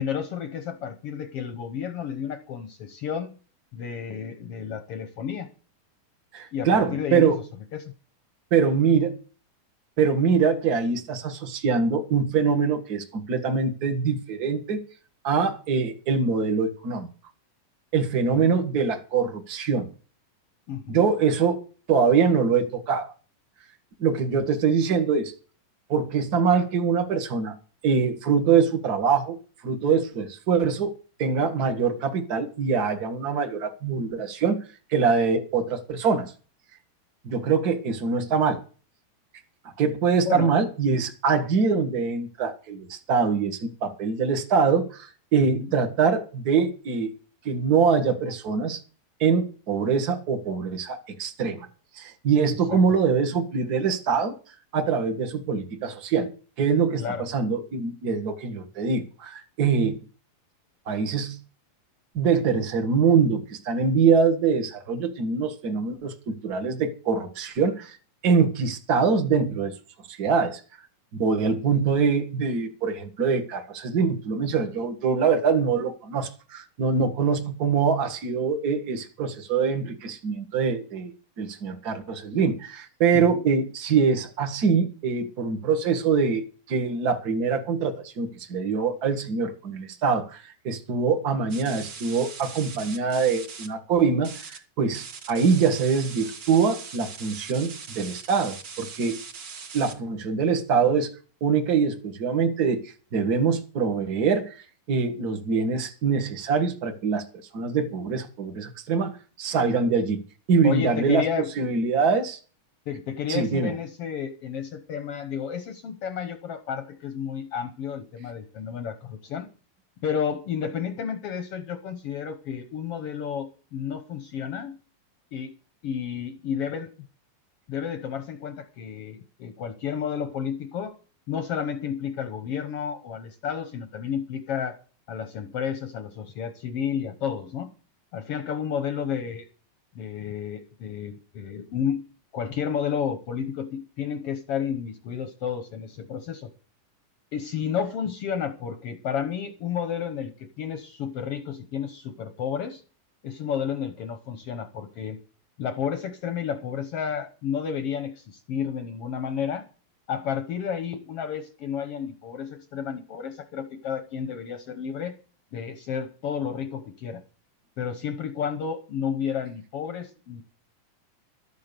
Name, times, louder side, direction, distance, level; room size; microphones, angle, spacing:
voice 1, 0.0-3.4 3.7-5.5 6.5-7.2 7.7-7.9 18.3-18.5 20.7-21.1 40.3-40.5 45.4-45.7 52.7-53.0 57.0-57.3 83.1-83.4 110.6-111.5 112.9-119.5 120.0-124.8 125.3-125.5 125.8-126.9 127.7-130.9 131.3-134.8 135.1-137.7 138.1-139.5 139.9-142.0 142.3-146.5 147.3-152.8 153.2-155.2 155.6-159.6 160.1-165.1 165.5-167.2 167.8-170.4, left 8 dB, 80° left, 1.3 m, -31 dB
voice 2, 6.3-7.4 8.5-9.1 10.0-14.8 15.2-17.1 17.9-19.9 20.9-21.6 21.9-23.1 24.0-25.3 25.9-27.5 27.8-29.4 29.6-30.9 31.2-34.6 34.9-36.3 37.2-38.6 39.8-47.1 47.4-48.8 49.2-51.7 51.9-54.3 54.7-56.3 56.6-59.9 60.9-61.4 62.1-68.0 68.2-69.7 70.1-70.6 71.1-99.2 99.7-101.1 101.4-102.8 103.1-104.6 104.9-107.2 107.5-110.2 110.5-111.3 111.6-112.4 113.3-113.7, right 5 dB, 80° right, 0.8 m, -24 dB
sound 1, 91.5-93.7 94.2-94.6 94.9-99.9, right 5 dB, 55° right, 1.2 m, -41 dB
12.5 x 9.4 x 6.8 m
omnidirectional pair, 4.1 m